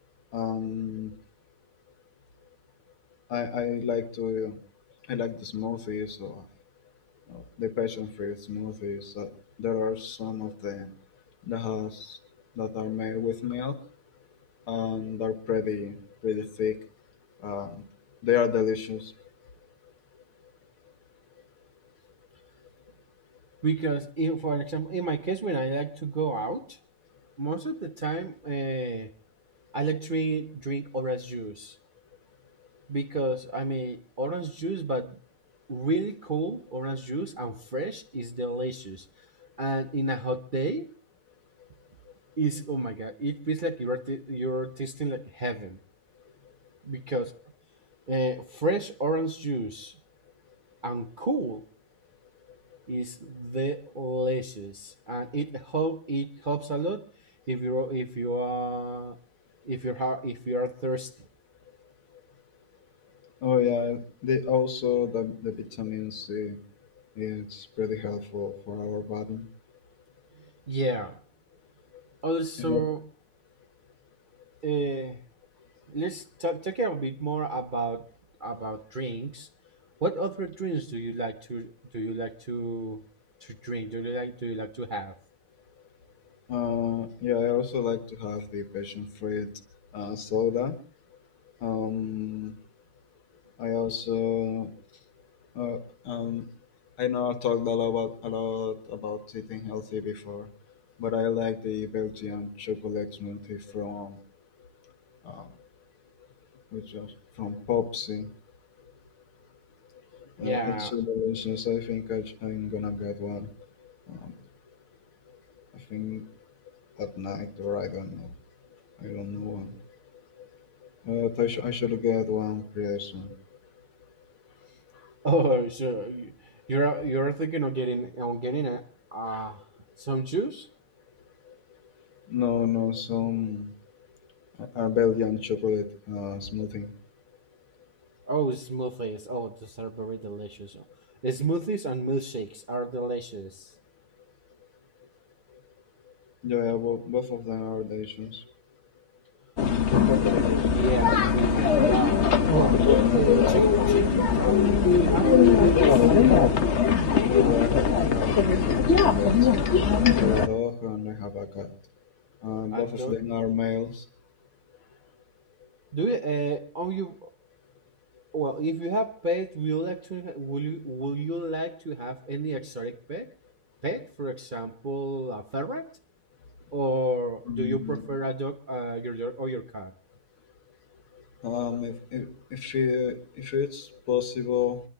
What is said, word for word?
Um, I, I like to I like the smoothies or uh, the passion fruit smoothies. Uh, there are some of them that has that are made with milk and they're pretty pretty thick. Uh, they are delicious. Because, in, for an example, in my case, when I like to go out, most of the time, uh, I like to drink orange juice because I mean orange juice, but really cool orange juice and fresh is delicious. And in a hot day, is oh my god, it feels like you're t- you're tasting like heaven because uh, fresh orange juice and cool is delicious, and it help it helps a lot if you if you are if you're ha- if you are thirsty. Oh yeah, they also the, the vitamin C is pretty helpful for our body. Yeah. And Also, uh, let's talk, talk a bit more about about drinks. What other drinks do you like to do you like to to drink? Do you like do you like to have? uh, yeah, I also like to have the passion fruit uh, soda. Um, I also uh, um, I know I talked a lot about a lot about eating healthy before, but I like the Belgian chocolate smoothie from uh, which was from Popsy. Uh, it's Yeah, so delicious. I think I, I'm gonna get one. Um, I think at night or I don't know. I don't know one. But I, sh- I should get one pretty soon. oh, so you- you're you're thinking of getting on getting a uh some juice? No, no, some a Belgian chocolate uh, smoothie. Oh, smoothies. Oh, those are very delicious. Smoothies and milkshakes are delicious. Yeah, yeah, bo- both of them are delicious. Yeah. Wow. Check check it out. I have a dog and I have a cat. Um, I both of don't. them are males. Do you? Uh, oh, you. Well, if you have pet, will you like to? Will you? Will you like to have any exotic pet? Pet, for example, a ferret, or do you Mm, prefer a dog, uh, your dog or your cat? Um, if, if, if, it, if it's possible,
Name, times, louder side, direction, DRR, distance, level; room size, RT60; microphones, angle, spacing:
voice 1, 0.3-1.1 3.3-4.6 5.1-6.4 7.3-9.3 9.6-10.9 11.5-12.2 12.6-13.8 14.7-16.0 16.2-16.8 17.4-17.7 18.2-19.1 63.4-66.6 67.2-69.4 72.6-72.8 86.5-89.5 89.9-90.7 91.6-92.5 93.6-94.7 95.6-95.8 96.1-96.4 97.0-100.5 101.0-104.2 105.2-105.5 106.7-107.1 107.4-108.3 110.4-113.5 114.1-114.3 115.9-116.2 117.0-118.3 119.0-119.8 121.0-123.4 129.3-129.5 132.3-133.7 134.6-136.9 146.4-148.4 157.2-159.3 160.1-161.7 162.4-164.0 177.5-178.0 181.4-184.8, left 8 dB, 85° left, 8 dB, 2.4 m, -30 dB
voice 2, 23.6-26.8 27.4-29.1 29.7-31.8 32.9-35.2 35.7-39.0 39.6-40.9 42.4-45.8 46.8-47.4 48.1-49.9 50.8-51.6 52.9-57.0 57.5-59.2 59.6-61.1 70.7-71.2 72.2-73.0 74.6-75.2 75.9-78.0 78.4-79.5 80.0-83.0 83.4-85.1 110.4-110.9 125.2-129.6 130.0-130.7 138.3-140.8 141.2-143.7 150.6-156.1 162.7-163.2 165.9-167.3 168.3-173.3 173.8-175.9 176.7-179.9, right 2 dB, 45° right, 3 dB, 0.6 m, -30 dB
sound 1, 149.6-160.5, left 7 dB, 50° left, 0.8 m, -20 dB
27.0 x 11.5 x 3.8 m, 0.34 s
omnidirectional pair, 2.3 m